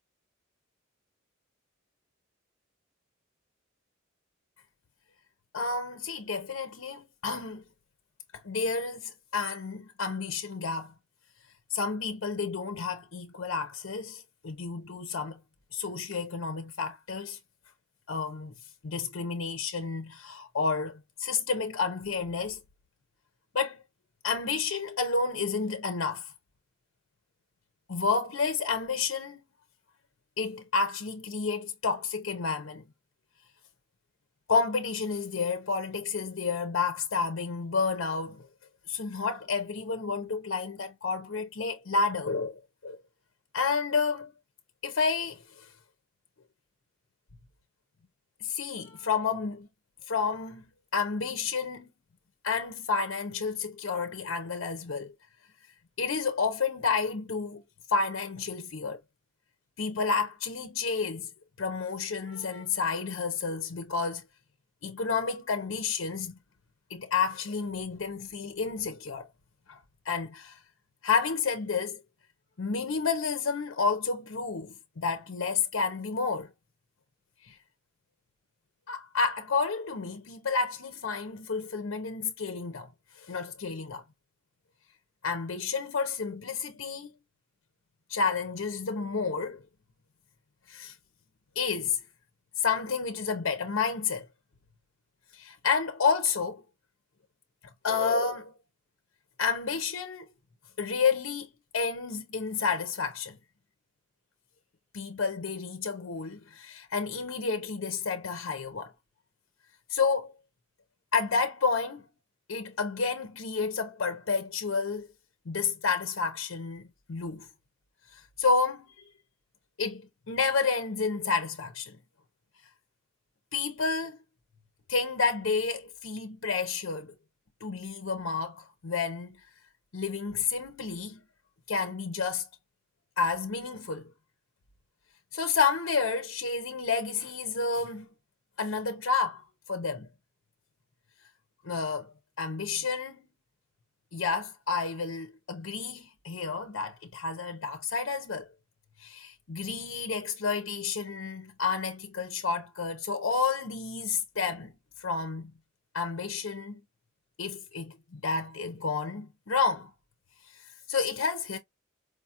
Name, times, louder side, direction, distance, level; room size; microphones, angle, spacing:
voice 1, 5.5-7.6 8.3-10.9 11.7-15.4 15.7-17.4 18.1-18.5 18.8-22.6 23.5-23.8 24.2-26.3 27.9-29.4 30.4-32.8 34.5-38.5 38.9-43.0 43.5-44.3 44.8-45.7 48.4-49.7 50.1-50.6 50.9-51.9 52.4-55.1 56.0-57.6 57.9-59.0 59.8-61.3 61.6-64.2 64.8-66.3 66.9-69.3 69.7-69.8 70.0-70.6 71.0-72.0 72.6-76.5 77.4-77.6 78.9-82.9 83.2-84.0 85.2-87.1 88.1-89.6 90.7-90.9 91.6-92.0 92.6-94.3 95.3-96.6 97.8-98.5 99.4-100.3 100.8-103.4 104.9-108.9 109.9-110.3 111.1-112.1 112.5-115.1 115.5-117.5 118.1-118.9 119.8-120.0 120.3-121.9 123.5-124.2 124.9-127.1 127.6-129.4 129.9-131.2 131.7-132.5 133.2-134.1 135.3-138.1 138.6-139.4 139.7-140.1 141.6-143.2 144.1-148.5 149.0-154.7 155.0-155.5 155.9-156.8 157.4-159.9 160.5-161.6, left 5 dB, 70° left, 0.7 m, -30 dB
4.8 x 2.3 x 2.8 m
head